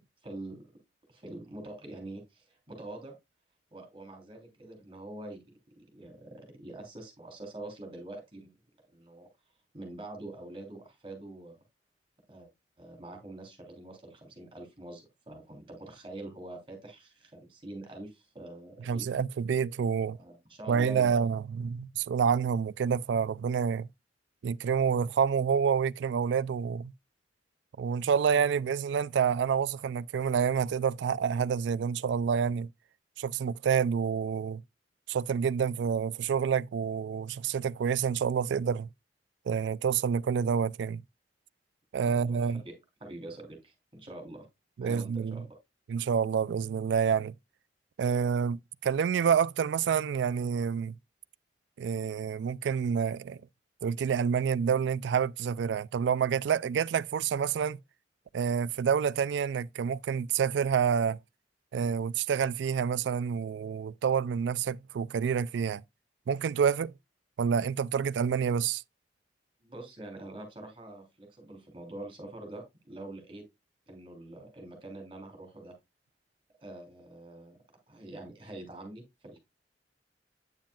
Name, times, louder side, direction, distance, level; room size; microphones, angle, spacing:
voice 1, 0.2-0.6 1.1-3.1 3.7-5.6 5.9-8.5 8.9-9.3 9.7-11.6 12.3-12.5 12.8-19.1 20.1-21.1 42.0-42.7 43.0-44.4 44.8-45.6 69.6-73.4 73.9-75.8 76.6-77.6 77.9-79.4, right 2 dB, 30° right, 3.3 m, -45 dB
voice 2, 18.9-20.2 20.7-23.9 24.4-26.9 27.8-32.7 33.2-34.6 35.1-38.9 39.5-41.0 41.9-42.6 44.8-45.4 45.9-47.3 48.0-50.9 51.8-53.4 53.8-57.8 58.3-61.2 61.7-65.8 66.3-66.9 67.4-68.8, right 7 dB, 80° right, 0.3 m, -28 dB
9.0 x 7.2 x 2.3 m
head